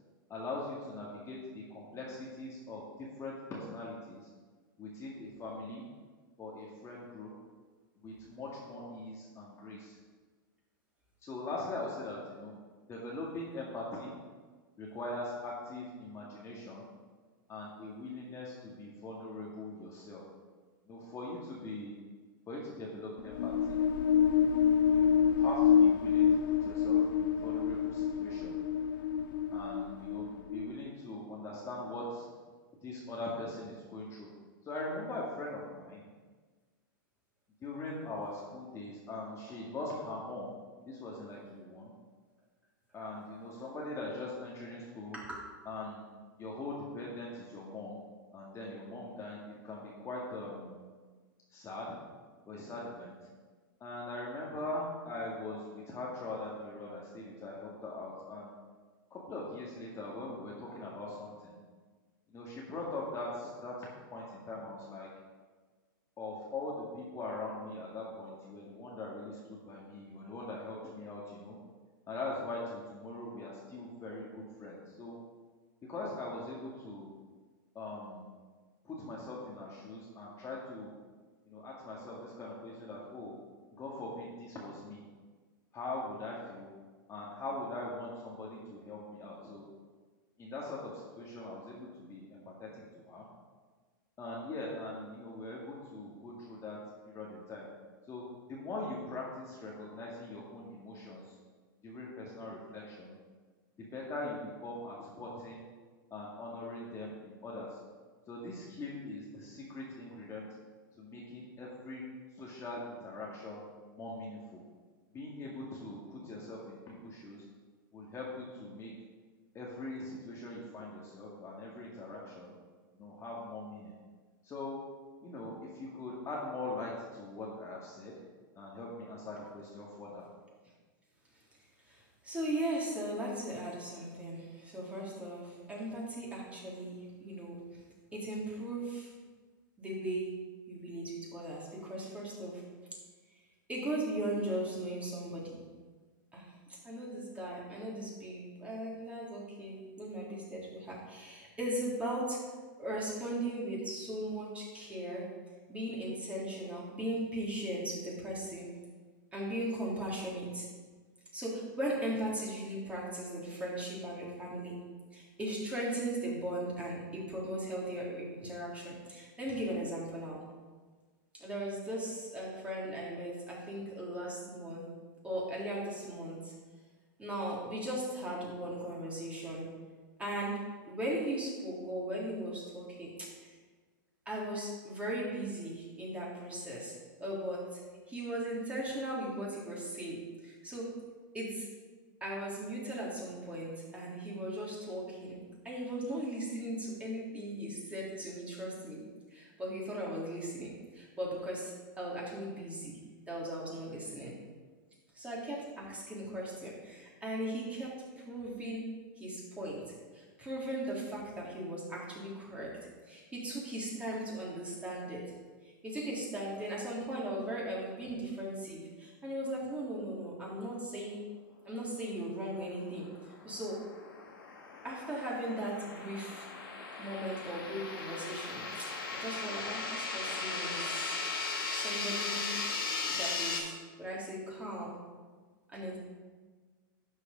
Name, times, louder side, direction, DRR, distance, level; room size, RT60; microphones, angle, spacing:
voice 1, 0.3-4.3 4.8-5.9 6.4-7.3 8.0-10.0 11.2-12.5 12.9-14.1 14.8-16.9 17.5-20.2 20.8-22.0 22.5-23.8 24.9-28.5 29.5-32.3 32.8-34.3 34.6-36.0 37.6-40.5 40.8-41.9 42.9-45.2 45.7-46.1 46.4-48.0 48.3-50.9 51.5-51.9 52.5-53.2 53.8-58.5 59.1-61.6 62.3-65.1 66.2-71.6 72.1-75.2 75.9-77.1 77.7-78.3 78.8-80.9 81.5-83.4 83.7-85.0 85.7-86.7 87.1-89.7 90.4-93.3 94.2-96.8 97.1-97.7 98.1-101.4 101.8-103.2 103.8-105.6 106.1-107.8 108.3-110.5 111.0-112.0 112.4-113.6 113.9-114.6 115.1-117.4 117.9-118.9 119.5-122.5 122.9-123.9 124.4-124.8 125.2-128.2 128.6-130.3, left 2 dB, 25° left, -4 dB, 2.1 m, -42 dB
sound 1, 23.2-30.9, left 8 dB, 65° left, 0.5 m, -27 dB
voice 2, 45.1-45.4 129.4-129.5 131.8-137.6 138.1-139.1 139.8-140.3 140.7-142.6 143.7-145.6 146.3-152.4 152.8-155.3 155.7-158.7 159.3-160.7 161.3-164.8 165.1-170.4 171.3-174.9 175.2-176.5 177.2-179.7 180.2-183.6 184.3-187.0 187.2-187.8 188.1-190.9 191.3-191.7 192.2-195.4 195.6-199.0 199.3-203.0 203.3-204.3 205.1-208.9 209.2-212.8 213.1-215.3 215.6-221.2 221.7-223.8 224.8-226.5 227.0-231.2 231.7-232.5 233.1-233.7 234.0-234.9 235.7-236.0, right 1 dB, 10° right, -5 dB, 3.6 m, -38 dB
sound 2, 223.1-233.6, left 4 dB, 85° left, 2.1 m, -37 dB
12.0 x 6.4 x 5.3 m, 1.4 s
hypercardioid pair, 110°, 12 cm